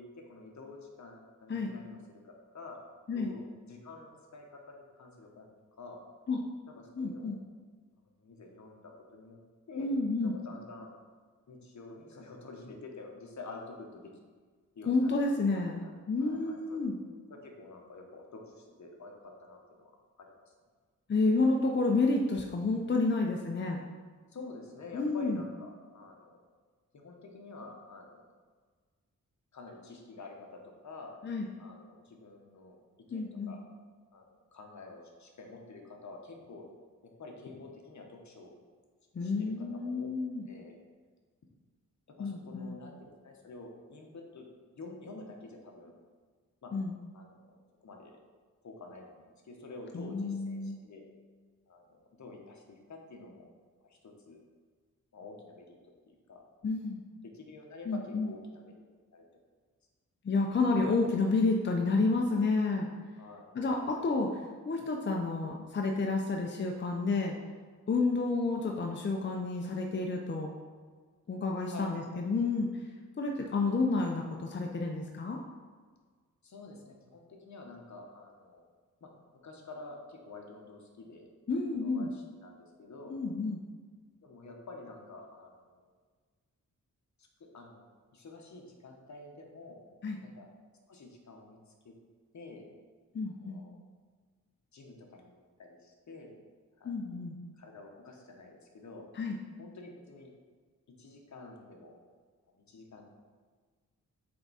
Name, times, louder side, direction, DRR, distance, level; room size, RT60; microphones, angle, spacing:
voice 1, 0.0-2.0 2.2-2.8 3.1-5.5 5.8-6.0 6.7-7.3 8.2-9.4 9.7-9.9 10.2-10.9 11.5-14.1 14.7-15.1 15.5-15.9 16.2-16.8 17.3-19.9 20.2-20.5 24.3-26.4 26.9-28.3 29.5-31.1 31.6-32.8 33.1-33.6 34.1-36.7 37.0-38.5 39.2-40.1 40.5-40.8 42.2-44.5 44.7-45.9 46.6-46.7 47.1-47.6 47.8-48.2 48.6-51.0 51.7-53.5 53.8-54.4 55.1-55.8 56.1-56.4 57.2-58.8 59.1-59.2 63.2-63.5 71.7-72.2 76.4-78.6 79.0-79.1 79.4-81.3 81.6-83.2 84.2-85.8 87.2-89.8 90.2-90.5 90.9-91.9 92.3-92.7 93.3-93.7 94.7-95.3 95.6-96.3 96.8-96.9 97.6-99.0 99.6-100.3 101.0-101.9 102.7-103.1, left 3 dB, 60° left, 1 dB, 1.0 m, -49 dB
voice 2, 7.0-7.4 9.8-10.4 14.9-16.9 21.1-23.8 24.9-25.4 31.2-31.5 33.1-33.5 39.1-40.4 42.2-42.7 46.7-46.9 49.9-50.8 56.6-57.0 57.9-58.3 60.2-62.9 63.5-67.3 67.9-70.5 71.3-72.8 73.2-75.4 81.5-82.1 83.1-83.6 90.0-90.2 93.1-93.6 96.8-97.4 99.1-99.4, left 3 dB, 35° left, 1 dB, 0.5 m, -30 dB
7.6 x 3.6 x 4.1 m, 1.6 s
wide cardioid pair, 100°, 32 cm